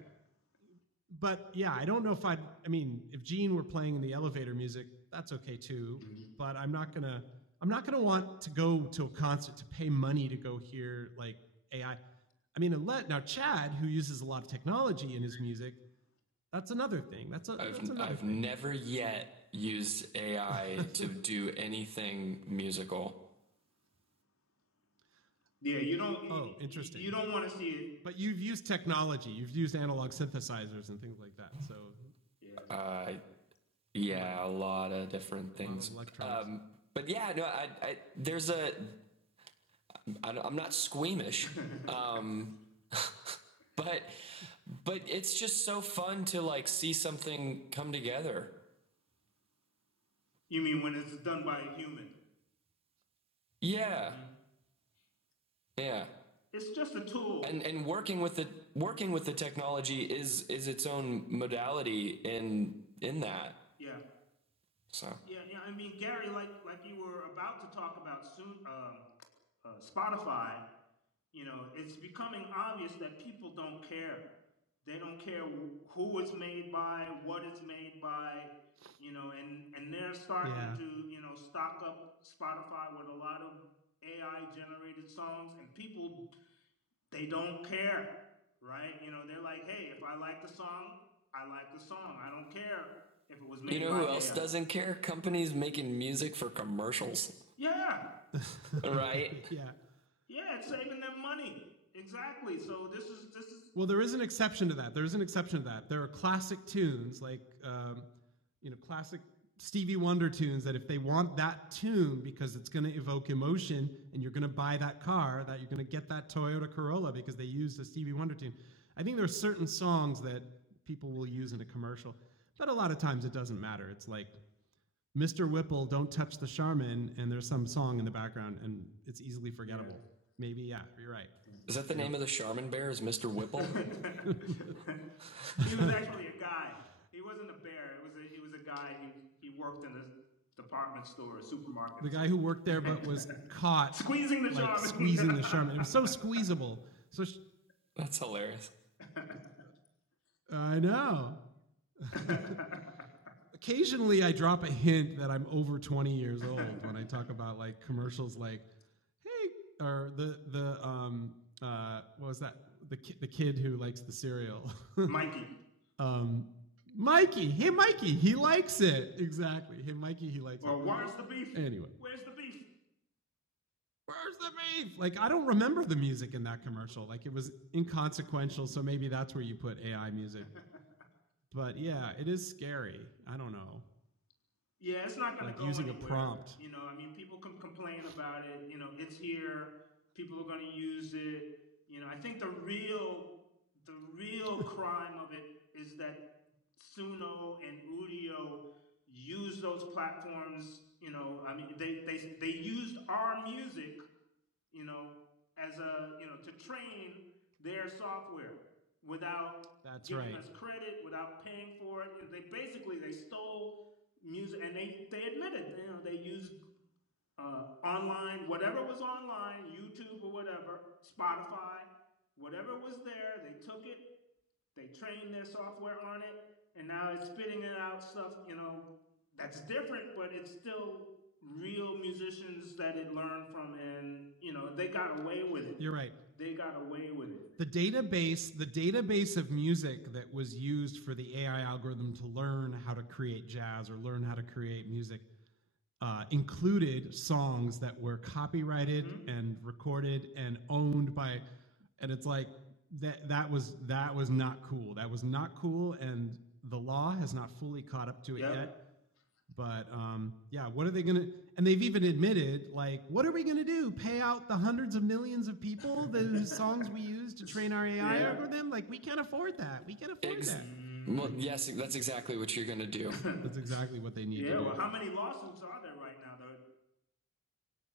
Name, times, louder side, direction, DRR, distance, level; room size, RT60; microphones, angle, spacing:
voice 1, 1.1-4.8 5.1-6.0 6.4-7.2 7.6-11.3 11.7-12.0 12.5-15.7 16.5-18.4 20.5-21.1 26.3-27.1 28.0-32.1 34.1-34.3 35.6-36.4 78.8-78.9 80.4-80.8 98.3-99.7 103.7-108.0 108.6-109.2 109.6-118.5 119.0-120.4 120.9-122.1 122.6-124.2 125.1-128.9 129.2-130.0 130.4-131.3 131.9-132.1 134.3-134.4 135.6-135.9 142.0-143.2 143.5-143.9 144.5-144.7 145.0-146.8 147.2-147.3 150.5-151.4 152.0-152.4 153.6-158.6 159.2-159.5 159.8-161.3 161.6-162.5 162.8-165.1 166.0-166.4 166.9-170.6 171.5-171.9 174.1-180.4 181.5-183.8 185.4-186.4 188.0-188.1 209.8-210.4 235.8-236.1 237.6-245.2 246.0-251.4 252.0-252.5 252.9-256.4 256.6-258.7 259.6-261.3 261.6-270.6 271.2-271.3 273.5-274.7, right 3 dB, 70° right, 12 dB, 1.4 m, -34 dB
voice 2, 17.6-19.3 19.5-23.1 31.5-31.8 32.7-33.2 33.9-35.9 36.2-36.6 36.9-38.9 40.1-41.5 41.9-42.5 42.9-43.4 43.8-48.5 53.6-54.2 55.8-56.1 57.4-62.7 63.0-63.5 64.9-65.2 93.7-97.3 98.4-98.6 98.8-99.5 131.7-133.7 135.2-135.9 148.0-148.6 270.2-270.6 271.0-273.2, right 3 dB, 30° right, 9 dB, 1.7 m, -36 dB
voice 3, 25.6-27.8 32.4-32.7 41.4-41.9 50.5-52.1 54.1-54.2 56.5-57.5 63.8-64.0 65.3-69.0 69.6-70.6 71.3-74.2 74.9-78.5 79.0-81.9 82.2-83.6 84.0-86.2 87.1-88.1 88.6-90.9 91.3-92.9 93.3-94.4 97.6-98.0 100.3-101.6 101.9-103.6 129.6-129.9 131.5-131.6 133.6-134.5 134.9-135.0 135.7-136.7 137.1-139.1 139.4-140.1 140.6-141.9 142.8-143.0 143.9-145.9 152.1-152.8 156.4-156.9 165.1-165.4 170.6-171.5 172.0-172.6 184.8-186.3 186.6-189.7 190.2-191.4 191.9-193.2 193.9-195.4 195.7-196.1 196.8-198.6 199.1-203.9 204.7-205.1 205.6-207.2 207.6-208.5 209.0-209.5 210.0-213.7 214.2-216.6 217.4-221.9 222.4-224.0 224.8-226.3 226.7-228.8 229.3-231.0 231.4-235.7 236.4-237.6 248.8-249.2 258.3-258.6 265.8-266.6 267.4-267.7 268.0-268.4 270.5-271.4 273.1-273.8 274.3-276.6, left 2 dB, 85° left, 4 dB, 4.0 m, -40 dB
26.5 x 17.0 x 9.8 m, 0.80 s
head